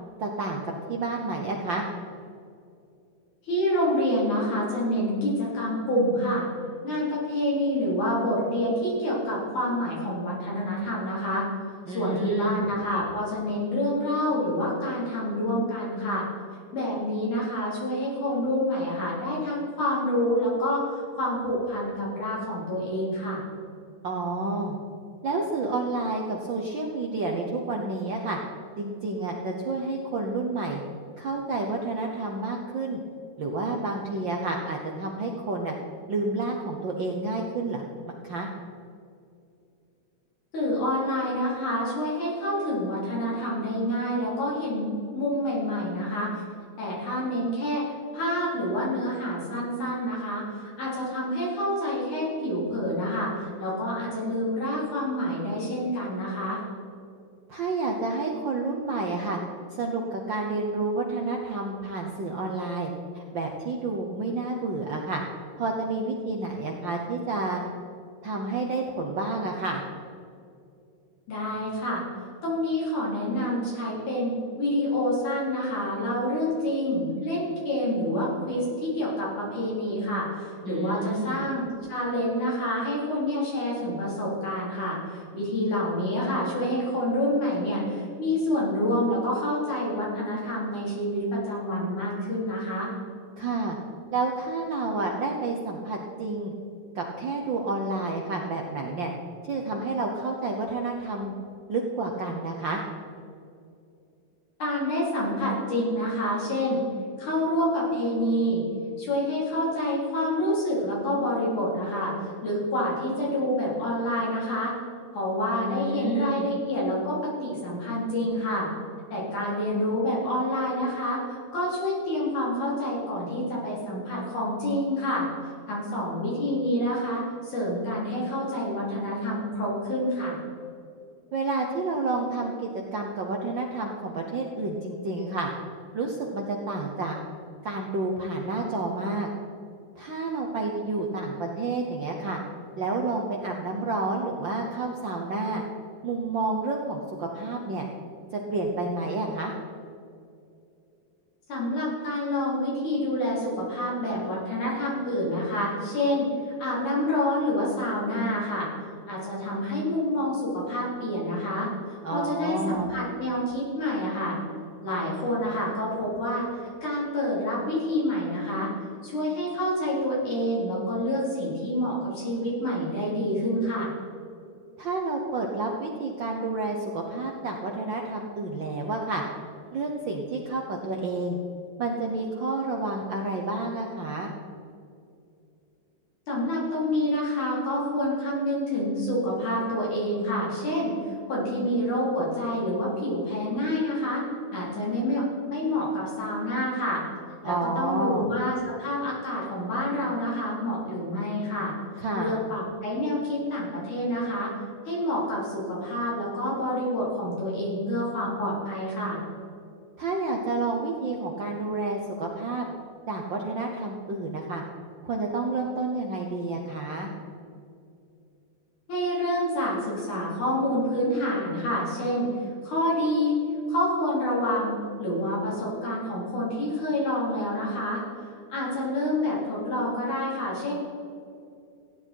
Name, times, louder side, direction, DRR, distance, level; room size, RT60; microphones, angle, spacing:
voice 1, 0.2-1.9 11.9-12.6 24.0-24.8 25.2-28.4 28.8-30.8 31.2-33.0 33.4-35.8 36.1-37.8 38.2-38.5 57.5-59.4 59.7-65.2 65.5-67.6 68.2-69.8 80.6-81.5 93.4-93.8 94.1-96.5 96.9-99.1 99.4-101.3 101.7-102.8 115.6-116.5 131.3-135.5 135.9-137.2 137.6-139.3 140.0-142.4 142.8-145.6 146.0-147.9 148.3-149.5 162.0-162.9 174.8-179.2 179.7-181.4 181.8-184.3 197.4-198.3 202.0-202.4 210.0-212.7 213.1-214.6 215.0-217.1, right 3 dB, 60° right, 1 dB, 1.2 m, -30 dB
voice 2, 3.4-6.5 6.8-11.5 11.9-16.2 16.7-23.4 40.5-46.4 46.8-56.6 71.3-92.9 104.6-106.8 107.2-108.6 109.0-112.1 112.4-114.7 115.1-118.7 119.1-125.3 125.7-130.4 151.5-156.3 156.6-158.7 159.1-164.4 164.8-168.7 169.0-173.9 186.3-190.9 191.3-194.2 194.5-197.0 197.4-201.7 202.2-204.5 204.9-209.2 218.9-222.3 222.6-223.4 223.7-228.0 228.5-230.7, left 1 dB, 75° left, -5 dB, 5.5 m, -27 dB
16.0 x 10.5 x 4.6 m, 2.5 s
omnidirectional pair, 3.5 m